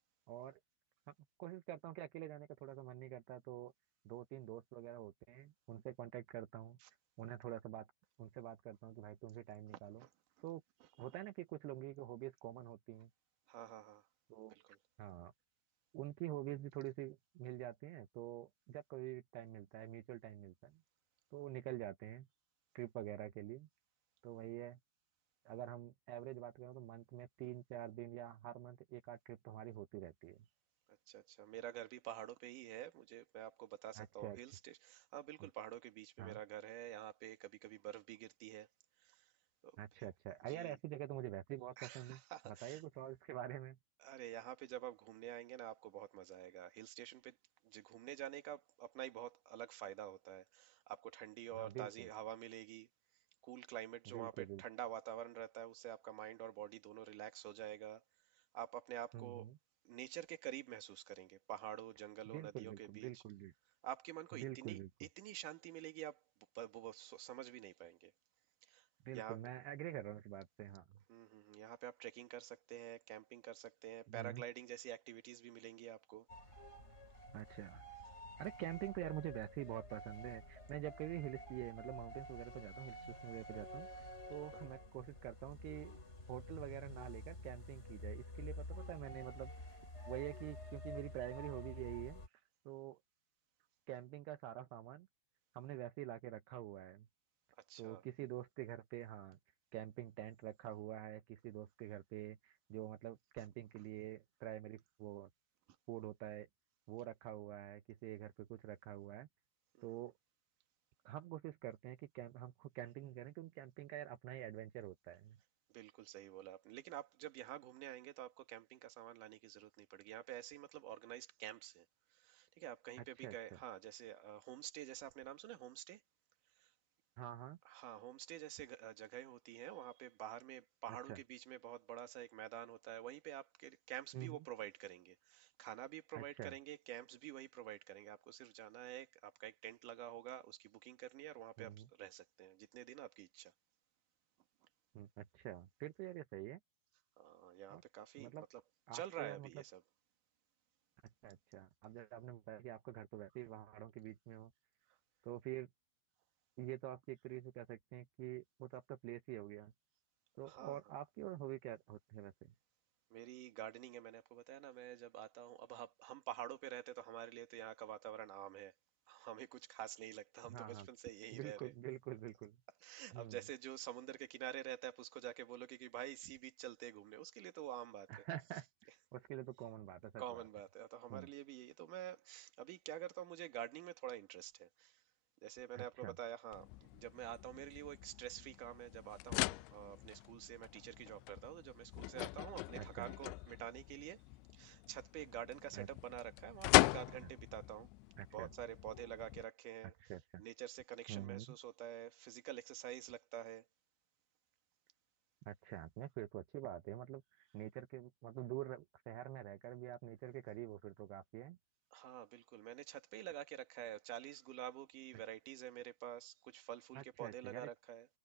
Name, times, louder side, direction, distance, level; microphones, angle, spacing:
voice 1, 0.3-0.6 1.4-3.7 4.1-6.8 7.2-7.9 8.2-10.0 10.4-10.6 11.0-13.1 14.3-14.6 15.0-15.3 15.9-20.8 21.3-22.3 22.8-23.7 24.2-24.8 25.5-30.4 34.0-34.4 35.4-35.5 36.2-36.4 39.8-42.2 42.5-43.8 51.6-52.1 54.1-54.6 59.1-59.6 62.3-63.5 64.3-64.9 69.1-70.9 74.1-74.4 77.3-77.8 78.4-85.9 86.3-89.8 90.1-92.2 92.7-93.0 93.9-95.1 95.5-97.1 97.8-99.4 99.7-105.3 105.9-106.5 106.9-109.3 109.8-110.1 111.1-115.4 123.2-123.6 127.2-127.6 130.9-131.2 134.1-134.4 136.1-136.5 141.6-141.9 144.9-146.6 147.7-147.8 148.2-148.4 148.9-149.6 151.2-154.5 155.2-155.7 156.6-159.7 160.4-162.5 170.5-170.9 171.3-172.6 173.1-173.4 178.1-180.4 181.1-181.3 185.8-186.2 192.8-193.1 195.7-195.9 198.2-198.5 200.0-200.4 201.1-201.6 205.5-211.6 217.0-217.7, right 15 dB, 75° right, 2.7 m, -47 dB
voice 2, 13.5-14.1 14.7-14.8 31.1-38.7 39.0-39.3 39.6-40.1 40.5-40.8 41.8-42.8 44.0-47.4 47.6-52.9 53.4-58.0 58.3-59.5 59.9-63.2 63.8-66.2 66.5-68.1 68.6-68.9 69.1-69.4 71.1-76.3 97.7-98.0 109.8-110.0 115.7-121.9 122.1-126.0 126.6-126.7 127.7-143.5 147.2-148.6 148.9-149.8 160.4-160.8 163.1-168.7 169.1-171.7 172.8-178.1 180.2-185.0 185.4-194.2 194.5-197.9 198.3-199.9 200.4-203.7 211.9-218.1, right 13 dB, 60° right, 2.5 m, -49 dB
sound 1, 76.3-92.3, left 1 dB, 15° left, 3.6 m, -50 dB
sound 2, 186.5-199.5, left 22 dB, 85° left, 2.8 m, -39 dB
omnidirectional pair, 5.1 m